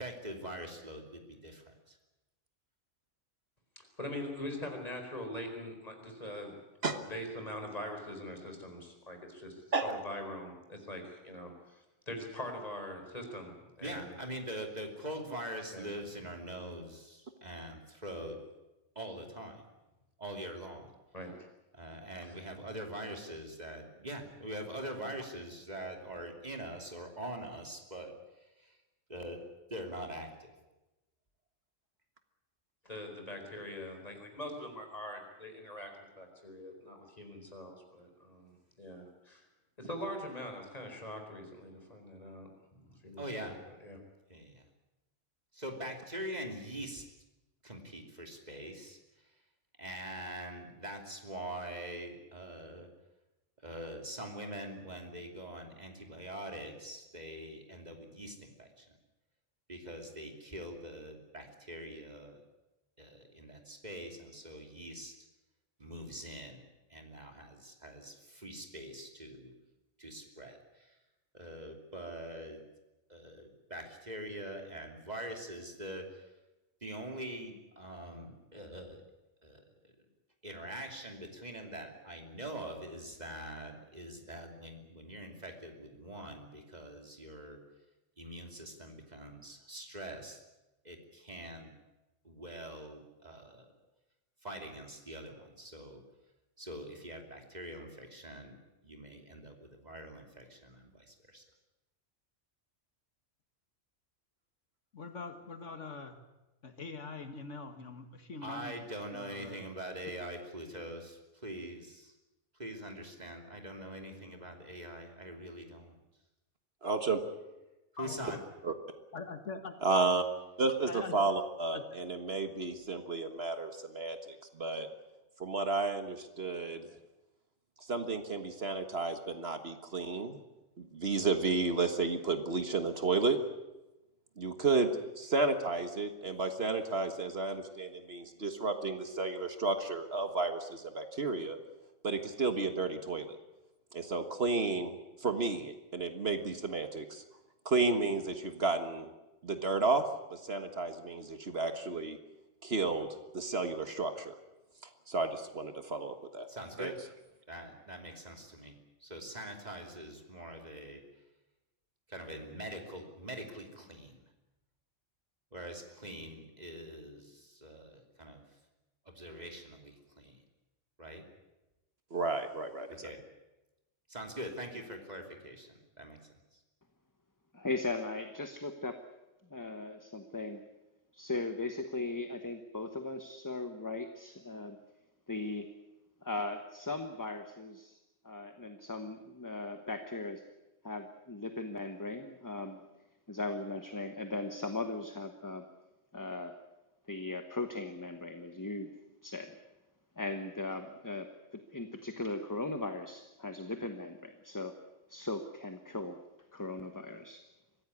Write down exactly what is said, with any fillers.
effective virus load would be different. But I mean, we just have a natural latent, like just a base amount of viruses in our systems. Like it's just it's called the virome. It's like, you know, they're just part of our system. Yeah, I mean, the, the cold virus yeah. lives in our nose and throat all the time, all year long. Right. Uh, and we have other viruses that, yeah, we have other viruses that are in us or on us, but the, they're not active. The, the bacteria, like like most of them are, are, they interact with bacteria, not with human cells, but um, yeah. It's a large amount. I was kind of shocked recently to find that out. Oh, yeah. yeah. Yeah, yeah. So bacteria and yeast compete for space, and that's why uh, uh, some women, when they go on antibiotics, they end up with yeast infection because they kill the bacteria space, and so yeast moves in and now has has free space to to spread. Uh, but uh, bacteria and viruses, the the only um, uh, uh, interaction between them that I know of is that is that when when you're infected with one, because your immune system becomes stressed, it can well fight against the other one. So, so if you have bacterial infection, you may end up with a viral infection, and vice versa. What about what about uh, A I and M L? You know, machine learning. I don't know anything about A I, Plutos. Please, please understand. I don't know anything about A I. I really don't. I'll jump. Husan. Uh, just as a follow-up, and it may be simply a matter of semantics, but from what I understood, something can be sanitized but not be clean. Vis-a-vis, let's say you put bleach in the toilet, you could sanitize it, and by sanitize, as I understand it, means disrupting the cellular structure of viruses and bacteria, but it can still be a dirty toilet. And so clean, for me, and it may be semantics, clean means that you've gotten the dirt off, but sanitized means that you've actually killed the cellular structure. So I just wanted to follow up with that. Sounds good. That that makes sense to me. So sanitize is more of a kind of a medical, medically clean, whereas clean is uh, kind of observationally clean, right? Right, right, right. Exactly. Okay. Sounds good. Thank you for clarification. That makes sense. Hey Sam, I just looked up uh, something. So basically, I think both of us are right. Uh, the uh, some viruses uh, and some uh, bacteria have lipid membrane, um, as I was mentioning, and then some others have uh, uh, the uh, protein membrane, as you said. And uh, uh, in particular, coronavirus has a lipid membrane, so so can kill coronavirus.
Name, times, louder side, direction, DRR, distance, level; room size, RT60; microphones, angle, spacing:
voice 1, 0.0-2.0 13.8-18.4 18.9-19.6 20.2-20.9 21.7-28.1 28.4-28.8 29.1-29.4 29.7-30.5 43.2-43.6 44.3-44.6 45.5-47.0 47.6-49.0 49.8-52.9 53.6-58.8 59.7-62.4 63.0-65.1 65.8-66.6 66.9-69.5 70.0-71.0 71.3-72.6 73.1-76.3 76.8-79.0 79.4-79.9 80.4-87.6 88.2-90.4 90.8-91.7 92.2-93.7 94.4-96.0 96.6-101.4 108.4-112.1 112.6-116.0 117.9-118.4 156.5-157.0 157.5-158.7 159.0-161.0 162.1-164.2 165.5-168.4 169.0-170.4 171.0-171.3 172.9-173.2 174.1-176.2, right 1 dB, 35° right, 3 dB, 3.1 m, -44 dB
voice 2, 4.0-6.5 6.8-14.2 15.7-15.9 21.1-21.3 22.2-22.3 32.8-35.9 36.2-39.4 39.8-42.5 42.8-44.0, left 1 dB, 30° left, 4 dB, 4.9 m, -43 dB
voice 3, 104.9-106.2 106.6-108.8 109.1-109.6 118.0-118.4 119.1-119.7 120.9-121.2 121.7-121.8, left 4 dB, 80° left, 8 dB, 2.1 m, -43 dB
voice 4, 116.8-117.2 118.6-118.7 119.8-120.2 120.6-124.9 125.4-126.9 127.9-130.4 130.8-133.4 134.4-141.6 142.0-143.4 143.9-147.2 147.7-149.1 149.4-150.1 150.3-152.2 152.6-153.1 153.3-154.4 155.1-156.5 156.8-156.9 172.1-173.1, right 3 dB, 55° right, 8 dB, 1.8 m, -32 dB
voice 5, 177.5-179.0 179.5-180.6 181.1-184.8 185.3-185.7 186.2-188.0 188.2-190.4 190.8-192.8 193.3-195.6 196.1-196.6 197.1-198.9 199.2-199.6 200.2-204.8 205.1-206.2 206.5-207.4, left 2 dB, 15° left, 7 dB, 1.2 m, -38 dB
24.0 x 15.5 x 9.8 m, 1.0 s
omnidirectional pair, 1.2 m